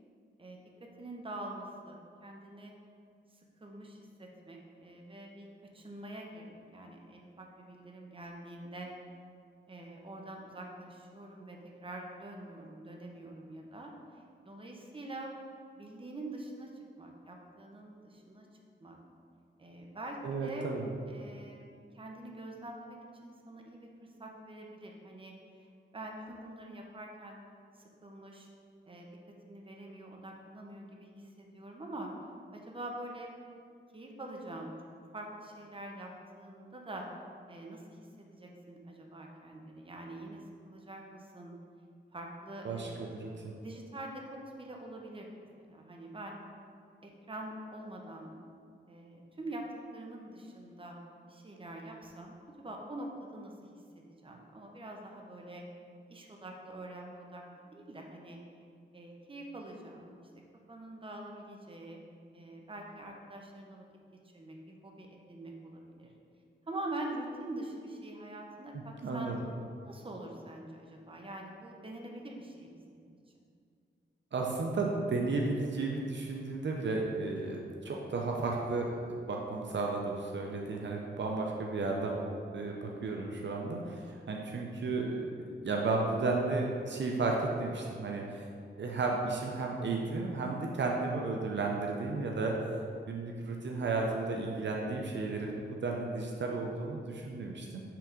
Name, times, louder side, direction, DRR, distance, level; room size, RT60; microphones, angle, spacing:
voice 1, 1.0-2.7 3.6-5.5 5.7-8.9 9.7-13.9 14.4-15.3 15.7-16.7 17.0-18.5 18.8-19.0 19.6-20.7 21.1-23.0 23.2-25.3 25.9-27.4 27.8-28.5 28.9-29.1 29.5-32.1 32.5-33.3 33.9-34.7 35.1-37.1 37.5-38.0 38.3-41.6 42.1-43.0 43.6-45.3 45.6-46.4 47.0-48.3 48.9-49.6 49.9-51.0 51.3-53.5 54.2-55.6 56.1-57.4 57.7-58.4 58.9-60.2 60.7-62.0 62.3-63.9 64.3-66.1 66.7-69.3 69.8-73.2, right 1 dB, 25° right, 0 dB, 0.8 m, -45 dB
voice 2, 20.2-20.9 42.6-43.5 69.0-69.4 74.3-78.9 79.3-82.2 82.5-88.5 88.8-92.5 93.1-97.8, right 3 dB, 65° right, 0 dB, 0.6 m, -33 dB
5.8 x 3.5 x 5.1 m, 2.3 s
wide cardioid pair, 85°, 20 cm